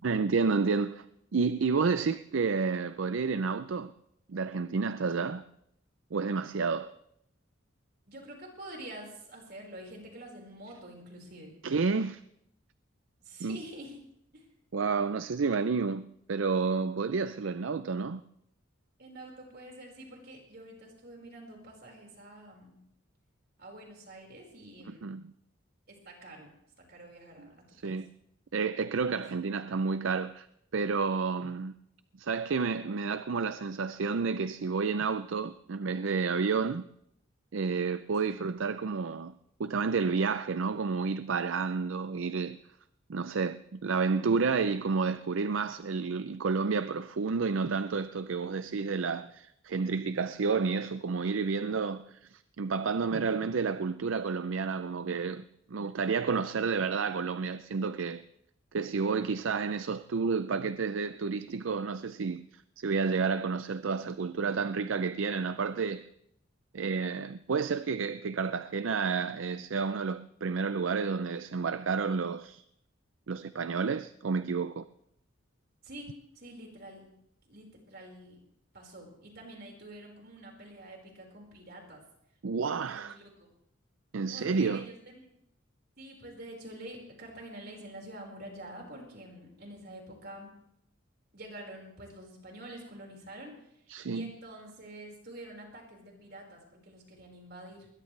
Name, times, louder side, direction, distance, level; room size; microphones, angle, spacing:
voice 1, 0.0-1.0 1.3-3.9 4.3-5.4 6.1-6.9 11.6-12.2 13.4-13.6 14.7-18.2 25.0-25.2 27.8-28.1 28.5-30.5 30.7-31.7 32.2-36.8 37.5-39.3 39.6-42.6 43.1-55.4 55.7-58.2 58.7-62.4 62.8-66.1 66.7-72.6 73.3-74.9 82.4-83.2 84.1-84.9 93.9-94.3, right 5 dB, 70° right, 0.5 m, -30 dB
voice 2, 8.1-11.6 13.2-14.0 14.3-14.5 17.0-17.2 19.0-22.8 23.6-25.1 25.9-26.5 26.9-28.0 38.2-38.4 75.8-76.1 76.3-77.1 77.4-78.4 78.7-82.0 82.9-83.5 84.2-85.3 86.0-90.5 91.3-93.8 94.1-97.9, right 1 dB, 50° right, 4.9 m, -47 dB
21.0 x 20.5 x 3.3 m
head